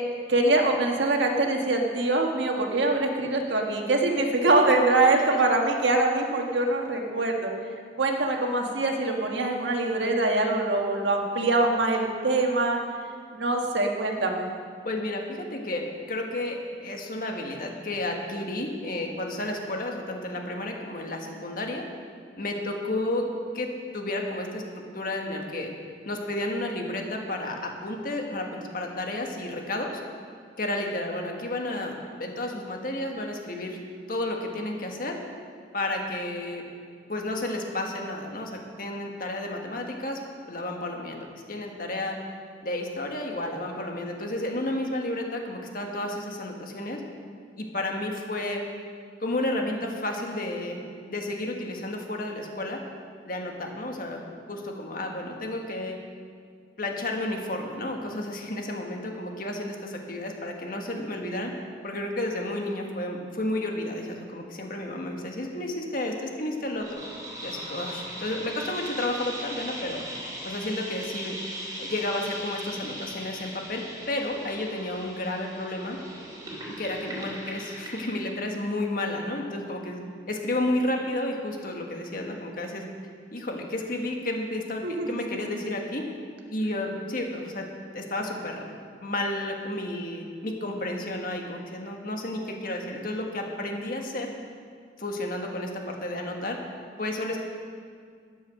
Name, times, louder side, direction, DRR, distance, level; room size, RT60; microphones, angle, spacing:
voice 1, 0.3-7.5 8.0-12.8 13.3-14.5 84.8-85.1, right 2 dB, 75° right, 2 dB, 1.6 m, -24 dB
voice 2, 5.1-5.4 14.8-21.8 22.4-23.7 23.9-24.6 24.9-25.7 26.0-29.9 30.6-31.9 32.2-33.8 34.1-35.2 35.7-36.6 37.1-40.2 40.5-42.1 42.6-47.0 47.6-48.6 49.2-50.8 51.1-52.8 53.3-54.2 54.5-56.0 56.8-61.5 61.8-67.0 67.4-70.0 70.4-71.3 71.8-76.0 76.8-80.0 80.3-82.8 83.3-86.0 86.5-87.6 87.9-88.7 89.0-94.3 95.0-96.6 97.0-97.4, left 1 dB, 50° left, 2 dB, 1.7 m, -31 dB
sound 1, 66.8-78.3, right 1 dB, 20° right, 3.0 m, -39 dB
13.0 x 9.4 x 6.5 m, 2.1 s
head